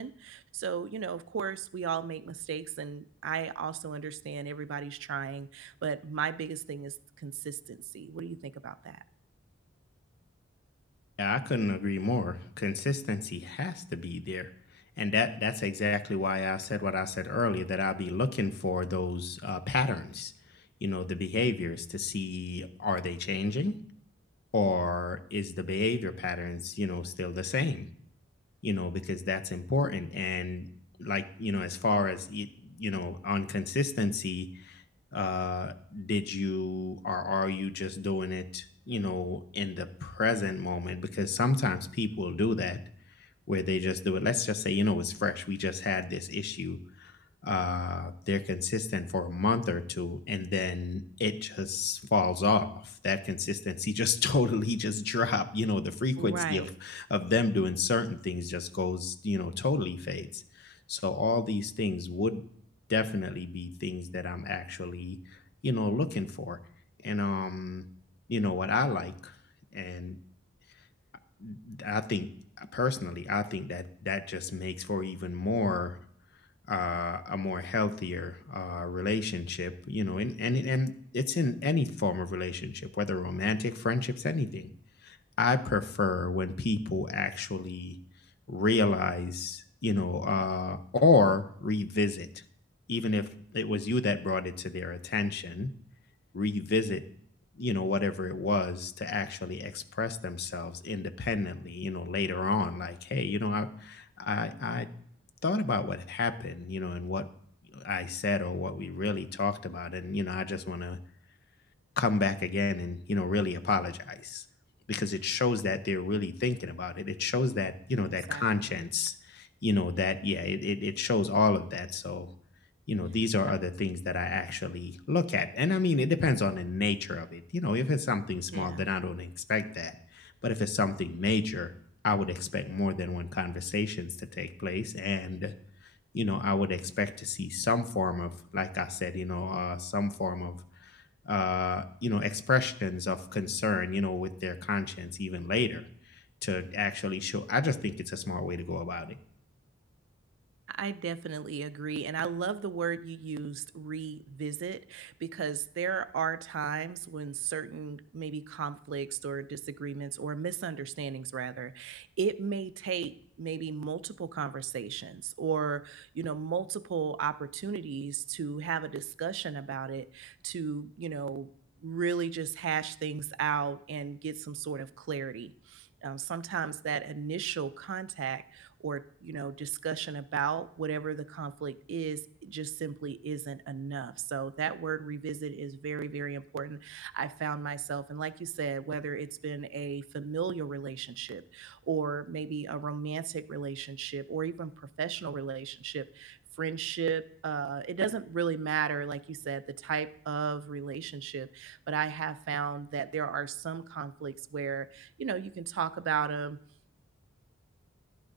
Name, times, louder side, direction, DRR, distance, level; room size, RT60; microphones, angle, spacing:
voice 1, 0.0-9.0 56.2-56.7 118.3-118.8 128.5-128.9 150.7-171.5 171.8-206.6, right 7 dB, 75° right, 15 dB, 0.4 m, -35 dB
voice 2, 11.2-14.5 15.0-20.3 20.8-23.8 24.5-27.9 28.6-30.7 31.0-34.8 35.1-42.8 43.5-47.1 47.4-62.5 62.9-65.2 65.6-66.6 67.0-67.8 68.3-69.3 69.7-70.2 71.4-72.3 72.6-76.0 76.7-84.7 85.0-88.0 88.5-92.3 92.9-95.7 96.3-97.0 97.6-104.9 105.4-107.3 107.7-111.0 112.0-114.4 114.9-122.3 122.9-131.7 132.0-135.5 136.1-140.6 140.9-145.9 146.4-149.2, left 3 dB, 55° left, 12 dB, 0.6 m, -30 dB
11.5 x 11.0 x 2.6 m, 0.62 s
head